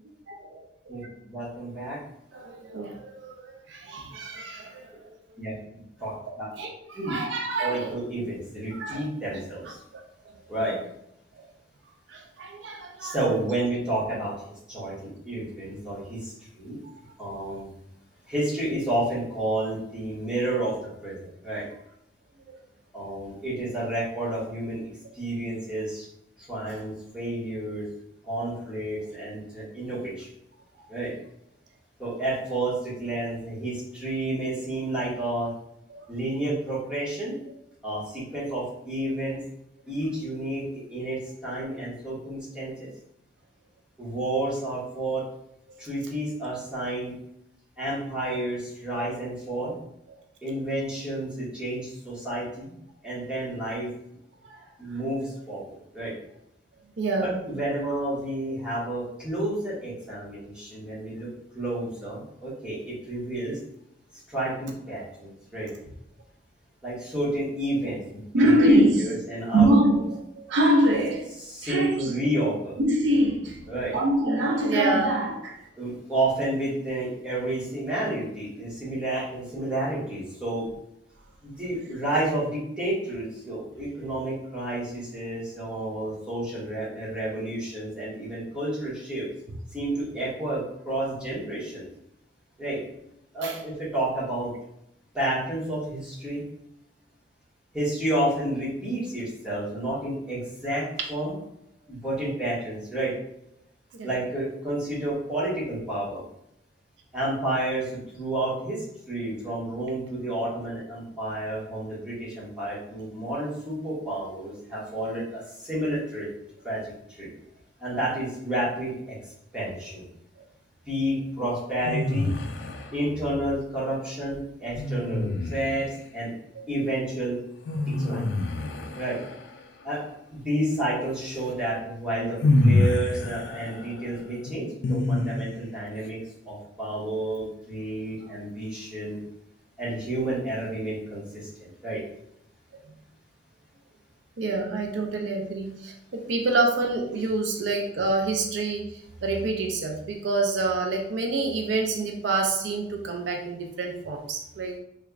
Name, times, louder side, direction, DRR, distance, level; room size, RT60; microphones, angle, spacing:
voice 1, 0.3-1.0 2.3-5.2 6.6-7.9 8.7-9.0 9.3-9.7 10.2-10.8 11.3-11.5 12.1-13.2 17.4-17.5 22.5-22.6 35.9-36.0 45.7-45.8 54.4-54.6 57.0-57.4 68.3-69.1 69.5-71.3 71.6-72.1 72.8-73.6 73.9-75.7 93.4-93.6 103.9-104.1 120.4-120.5 121.4-121.6 124.2-124.4 126.5-126.7 138.2-138.3 144.4-154.8, right 1 dB, 80° right, 2 dB, 0.5 m, -26 dB
voice 2, 1.3-2.0 5.4-5.5 6.0-6.5 6.9-7.2 7.6-9.8 10.5-10.7 13.0-14.3 14.7-16.8 17.2-17.7 18.3-20.7 21.0-21.6 22.9-24.8 25.1-26.0 26.4-27.8 28.2-30.3 30.9-31.1 32.0-35.5 36.1-37.4 37.8-39.4 39.9-40.6 40.9-42.9 44.0-45.2 45.8-47.1 47.8-49.7 50.4-52.7 53.0-53.9 54.8-56.1 57.2-61.3 61.5-63.6 64.3-65.7 66.8-70.0 71.5-72.8 73.7-73.9 75.8-80.7 81.4-89.3 89.7-91.9 92.6-92.8 93.3-94.5 95.1-96.4 97.7-101.3 101.9-103.1 104.0-106.2 107.1-116.3 116.6-117.3 117.8-119.1 119.5-120.0 120.9-122.3 122.9-126.3 126.7-127.4 128.0-128.3 128.9-129.2 129.8-130.0 130.3-136.2 136.4-139.2 139.8-142.0, right 1 dB, 5° right, -9 dB, 1.5 m, -30 dB
sound 1, 121.8-123.0 124.8-125.9 127.7-129.6 131.5-131.6 132.4-135.7, left 2 dB, 75° left, 0.4 m, -26 dB
3.5 x 3.2 x 2.4 m, 0.77 s
head